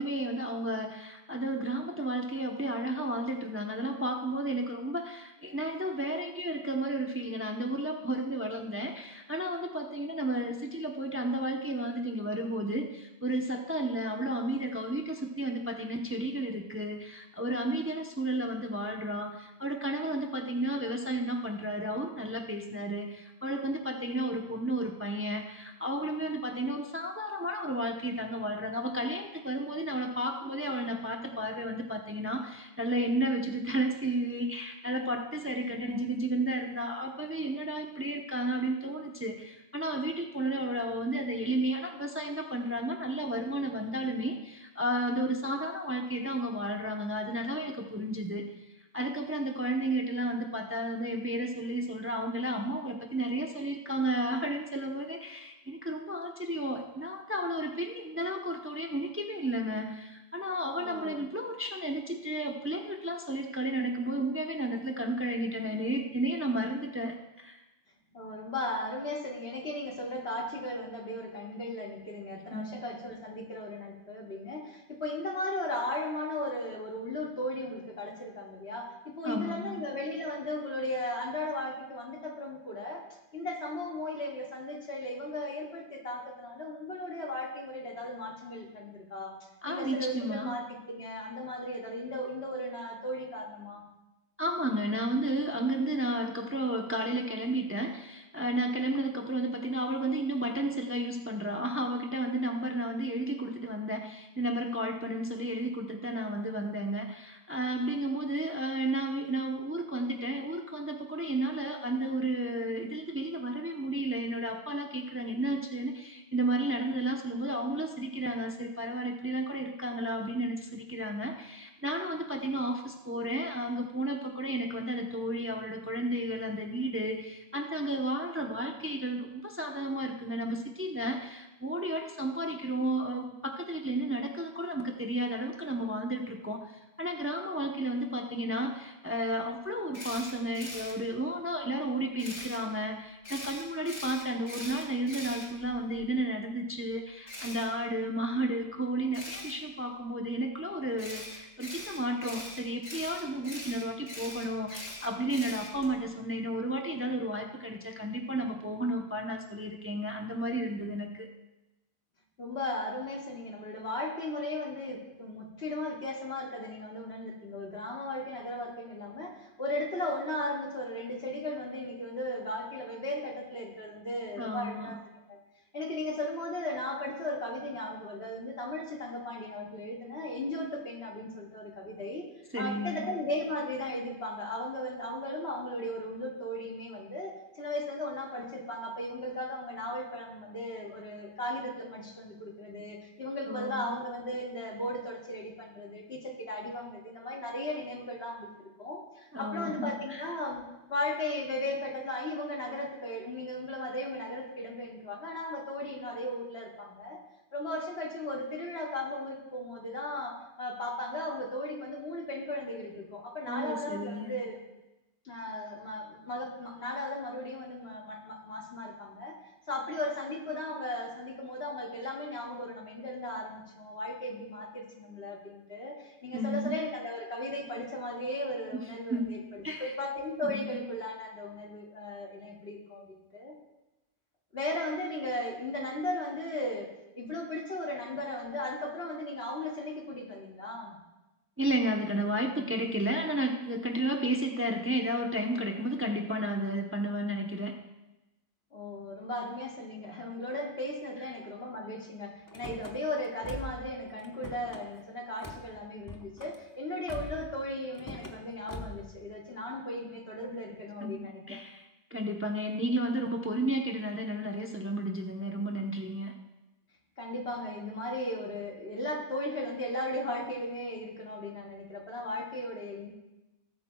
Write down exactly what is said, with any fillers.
மே வந்து அவங்க அதாவது கிராமத்து வாழ்க்கைய அப்படியே அழகா வாழ்ந்துட்டு இருந்தாங்க. அதெல்லாம் பார்க்கும்போது எனக்கு ரொம்ப நான் ஏதோ வேற எங்கேயோ இருக்கிற மாரி ஒரு ஃபீல்ங்க. நான் அந்த ஊர்ல பொறந்து வளர்ந்தேன். ஆனா வந்து பார்த்தீங்கன்னா, நம்ம சிட்டில போயிட்டு அந்த வாழ்க்கைய வாழ்ந்துட்டு இங்க வரும்போது, ஒரு சத்தம் இல்ல, அவ்வளோ அமைதியா இருக்கு. அவ வீட்ட சுத்தி வந்து பார்த்தீங்கன்னா, செடிகள் இருக்கு. ஒரு அமைதியான சூழல்ல வந்து வாழ்றா. அவளோட கணவர் வந்து பார்த்தீங்கன்னா, விவசாயம் தான் பண்றாரு. அவரும் நல்லா பேசினாரு. அவளுக்கு வந்து பார்த்தீங்கன்னா, ஒரு பொண்ணு, ஒரு பையன். அவங்களுமே வந்து பார்த்தீங்கன்னா, ஒரு சாதாரணமான ஒரு வாழ்க்கைய தாங்க வாழ்றாங்க. அவ கல்யாணத்துக்கு வரும்போதே நான் அவள பார்க்கும்போதே அவள நான் பார்த்த பார்வை வந்து பார்த்தீங்கன்னா, நல்லா எண்ணெய் வச்சுட்டு தல சீவி, நல்லா பட்டு சாரி கட்டிட்டு ஜிகு ஜிகுன்னு தான் இருந்தா. அப்பவே என்னடா இப்படியே இருக்காங்க அப்படின்னு தோணுச்சு. ஆனா அவ வீட்டுக்கு போனோனே அவளோட அவ வந்து அத எளிமையான விவசாயம் தான் பண்றாங்க. நல்ல வருமானம் வந்தாலுமே, அ அந்த ஒரு சாதாரண வாழ்க்கைய தான் அவங்க வாழ்றாங்கங்க. அது நல்லாவே எனக்கு புரிஞ்சுது. அதுக்கப்புறம் அந்த குழந்தைங்கட்டலாம் வந்து பார்த்தா வந்து என் பேர சொல்லி சொல்றா. அவங்கலாம் அம்மா உங்கள பத்தி நெறைய சொல்லியிருக்காங்க அப்படின்னு சொல்லும்போது, எனக்கு ரொம்ப ஆச்சரியம். நான் வந்து அவள ஒரு பெண் இந்த அளவுக்கு ஒரு தோழியா நினைக்கவே இல்லங்க. ஆனா அவ நம்மள ஓ! இவ்ளோ வருஷம் நினைச்சுட்டு பிள்ளைங்களுக்குலாம் சொல்லியிருக்காளேன்னு நெனைக்கும்போது, உண்மையாவே நான் அந்த இடத்துல கண் கலங்கிட்டேங்க. என்னையே என்னையே நான் மறந்துட்டேன். ஓ! ரொம்ப அருமையா சொன்னீங்க. எனக்கே நீங்க சொன்ன காட்சிகள் வந்து அப்படியே ஒரு கண்கள்ல நிக்குதுங்க. இத்தன வருஷம் கழிச்சு ஒரு சந்திக்கிற ஒரு நட்பு அப்படின்னு. இப்போ இந்த மாதிரி ஒரு ஆழமான ஒரு ஒரு உள்ளூர் தோழி உங்களுக்கு கிடைச்சிருக்காங்க இல்லையா? இப்போ இதுலருந்து ஆமாங்க. நீங்க வெளியில வந்து உங்களுடைய அன்றாட வாழ்க்கைக்கு வந்துட்ட அப்புறமும் கூட, இந்த சம்பவமோ, இல்ல இவங்கள சந்திச்ச, இல்ல இவங்க ஏற்படுத்திய தாக்கத்தினால உங்களுடைய வாழ்க்கை முறையில ஏதாவது மாற்றங்கள் நடந்திருக்கா? ஆ நீங்க சில நிச்சயமா. விஷயங்கள் மாத்திக்கிட்டீங்க, அந்த மாதிரி ஏதாவது இந்த இந்த ஒரு ந தோழி காரணமா? ஆமாங்க. நான் வந்து அங்கருந்து நான் அதுக்கப்புறம் காலையில கெளம்பிட்டேன். அ நான் கெளம்புனதுக்கப்புறம் வந்து பார்த்தீங்கன்னா, அவள் வந்து இன்னும் பட்டன் செல் தான் யூஸ் பண்றா. அவகிட்ட வந்து நம்பர் நான் வந்து எழுதி குடுத்துட்டு வந்தேன். இந்த நம்பருக்கு கால் பண்ணுன்னு சொல்லி எழுதி குடுத்துட்டு தான் நான் வந்து வந்தேங்க. அ அப்படிங்கும்போது அ நான் வி நான் ஊருக்கு வந்துட்டேன். ஊருக்கு வந்தப்ப கூட என்னால அந்த ஒரு இதுலருந்து வெளில வரவே முடியல. என்னோட அப்பாலாம் கேட்குறாங்க, "என்னாச்சுன்னு?" இந்த மாரிலாம் நடந்ததெல்லாம் சொல்லும்போது, அவங்களும் சிரிக்கிறாங்க. "சரி பரவால்ல, இப்படிலாம் கூட இருக்காங்களா?" அப்படின்னு நெனச்சு சிரிக்கிறாங்க. நானும் வந்து பார்த்தீங்கன்னா, ஆஃபீஸ் போறேன். அங்க போனப்ப கூட எனக்கு வந்து அந்த தோழி, அவளோட குழந்தைகள், அந்த வீடு, அந்த அங்க வாழ்ற வாழ்க்கைகள் ரொம்ப சாதாரணமா இருக்குங்க. நம்ம சிட்டில ஓடி ஆடி சம்பாரிக்கிறோம். அ பக்கத்து வீட்ல என்ன நடக்குதுன்னு கூட நமக்கு தெரியாத அளவுக்கு நம்ம வாழ்ந்துட்டு இருக்கோம். ஆனா கிராம வாழ்க்கையில வந்து பார்த்தீங்கன்னா, அ அவ்ளோ ஒரு பாசங்க. அ ஒரு ஓனா எல்லாரும் ஓடி போய் நிக்கிறாங்க. நான் கண்ணு முன்னாடி பார்த்தேன். அந்த ஒரு நாள் நான் இருந்த நாள் ஃபுல்லா வந்து என்னென்ன நடந்துச்சு, அந்த ஆடு, மாடு, கோழி நெறைய விஷயம் பார்க்கும்போது எனக்குள்ள ஒரு ஒரு சின்ன மாற்றம். சரி எப்படியாவது வந்து ஊருக்கு இன்னொரு வாட்டி போகணும் அப்படின்னு என்னோட அப்பா அம்மாட்ட சொன்னேன். இன்னும் ஒரு வாட்டி ஏதாவது ஒரு வாய்ப்பு கிடைச்சா கண்டிப்பா நம்ம போகணும்ப்பான்னு நான் சொல்லியிருக்கேங்க. அந்த மாரி இருந்தது எனக்கு. ரொம்ப அருமையா சொன்னீங்க. நம்மளோட வாழ்க்கை முறையே வந்து முற்றிலுமா வித்தியாசமா இருக்கிறத நீங்க வந்து உணர்ந்திருக்கீங்க. ஒரு கிராம வாழ்க்கை, நகர வாழ்க்கைன்னு இல்லாம, ஒரு இடத்துல ஒண்ணா ஆரம்பிச்ச ஒரு ரெண்டு செடிகள் வந்து இன்னைக்கு வந்து வாழ்க்கையில வெவ்வேறு கட்டத்துல இருக்கிறது வந்து ரொம்ப ஆமா. அழகா சொன்னீங்க. எனக்கு நீங்க சொல்லும்போது நான் படிச்ச ஒரு கவிதை ஞாபகம் வருது. அது வந்து தமிழச்சி தங்கப்பாண்டியன் அவர்கள் எழுதின "எஞ்சோட்டு பெண்" அப்படின்னு சொல்லிட்டு ஒரு கவிதை. அ சரிங்க. கிட்டத்தட்ட இதே மாதிரி தான் எழுதியிருப்பாங்க. அவங்க வந்து அவங்களும் அவங்களுடைய ஒரு உள்ளூர் தோழியுமே வந்து சின்ன வயசுல இருந்து ஒண்ணா படிச்சிருப்பாங்க. அப்ப இவங்களுக்காக அவங்க நாவல் பழம் வந்து ஒரு காகிதத்துல மடிச்சுட்டு வந்து குடுக்குறது. இவங்களுக்கு ஓ! பதிலா அவங்க வந்து இந்த போர்டு தொடச்சு ரெடி பண்றது, டீச்சர் கிட்ட அடி வாங்குறது, இந்த மாரி நெறைய நினைவுகள்லாம் அவங்களுக்கு இருக்கும். அப்புறம் வந்து ஓ! பார்த்தீங்கன்னா, வாழ்க்கை வெவ்வேறு கட்டத்துல ஆகி இவங்க நகரத்துக்கு நீங்க உங்கள மாதிரியே இவங்க நகரத்துக்கு இடம்பெயர்ந்துருவாங்க. ஆனா, அவங்க தோழி இன்னும் அதே ஊர்ல இருப்பாங்க. ரொம்ப வருஷம் கழிச்சு இவங்க ஒரு திருவிழாக்காக ஊருக்கு போம்போது தான் அ பாப்பாங்க. அவங்க தோழிக்கு வந்து மூணு பெண் குழந்தைகள் இருக்கும். அப்ப ஓ! நாலாவதா அவங்க சரிங்க. வந்து ஆ ம மக ம நாலாவதா மறுபடியும் வந்து ம ம ம மாசமா இருப்பாங்க. ஸோ அப்படி ஒரு சந்திப்பு தான் அவங்க சந்திக்கும்போது, அவங்களுக்கு எல்லாமே ஞாபகம் வரும். நம்ம எங்கருந்து ஆரம்பிச்சோம்? வாழ்க்கை எப்படி மாத்திருச்சு நம்மள அப்படின்ட்டு. நீங்க சொல்ல சொல்ல ம். எனக்கு அந்த ஒரு கவிதை படிச்ச மாதிரியே ஒரு உணர்வு வந்து ஏற்படுது. குறிப்பா பெண் ம். தோழிகளுக்குள்ளான அந்த உணர்வு அ எல்லாம் எப்படி இருக்கும் அப்படின்ட்டு. வேற வந்து நீங்க இந்த நண்பர் வந்து இவ்ளோ பிடிச்ச ஒரு நண்பர வந்து அதுக்கப்புறம் வந்து நீங்க அவங்கள சென்னைக்கு கூட்டிட்டு வந்தீங்களா? இல்லங்க. அதுக்கான வாய்ப்பு கிடைக்கல. ஆனா நான் கன்டினியூவா பேசிட்டு தான் இருக்கேன். ஏதாவது ஒரு டைம் கிடைக்கும்போது கண்டிப்பா நான் அத பண்ணுவேன்னு நெனைக்கிறேன். ஓ! ரொம்ப அருமையா சொன்னீங்க. உங்களோட பேசினதுல எனக்கு ரொம்ப மகிழ்ச்சிங்க. ஏன்னா இது அப்படியே ஒரு கதை மாதிரி எனக்கு கண்குள்ள நீங்க சொன்ன காட்சிகள் எல்லாமே விரிஞ்சுச்சு. என்னுடைய உள்ளூர் தோழியுமே எனக்கு வந்து ஞாபகம் வந்துருச்சு. இத வச்சு நானும் போய் இனிமே தொடர்புல இருக்கணும் அப்படின்னு நெனைக்கிறேன். கண்டிப்பாங்க. நீங்களும் வந்து ரொம்ப பொறுமையா கேட்டனால தான் என்னால நெறைய சொல்ல முடிஞ்சதுங்க. ரொம்ப நன்றிங்க. கண்டிப்பாங்க. இது மாரி ஒரு எல்லா தோழிகள் வந்து எல்லாருடைய வாழ்க்கையிலுமே இருக்கணும் அப்படின்னு நான் நெனைக்கிறேன். அப்பதான் வாழ்க்கையோடைய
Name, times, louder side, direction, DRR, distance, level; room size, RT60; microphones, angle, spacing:
voice 1, 0.0-48.4 48.9-67.6 72.5-72.8 79.2-79.9 89.6-90.5 94.4-161.3 174.4-175.0 182.5-183.2 193.5-194.0 199.3-200.2 213.5-214.5 226.3-226.7 228.7-229.4 229.6-229.9 230.4-230.8 241.6-247.7 261.0-266.3, right 1 dB, 15° right, 2 dB, 0.7 m, -32 dB
voice 2, 35.6-36.0 60.8-61.2 68.1-83.0 83.3-89.3 89.6-93.8 162.4-175.0 175.3-175.4 175.7-182.2 182.6-200.6 200.9-207.2 207.5-214.6 215.2-219.3 219.7-233.5 234.5-241.0 248.7-261.6 267.2-273.1, left 1 dB, 70° left, -2 dB, 2.3 m, -36 dB
Camera, 139.9-140.9 142.2-142.6 143.2-146.0 147.3-147.6 149.1-149.5 151.0-155.9, left 1 dB, 90° left, 3.0 m, -42 dB
Car / Slam, 252.5-252.9 253.4-253.9 254.2-254.8 255.4-255.6 256.0-256.6 257.1-257.5 257.9-258.4 258.7-259.1, left 1 dB, 20° left, 1.0 m, -42 dB
20.0 x 8.6 x 2.3 m, 0.98 s
omnidirectional pair, 1.1 m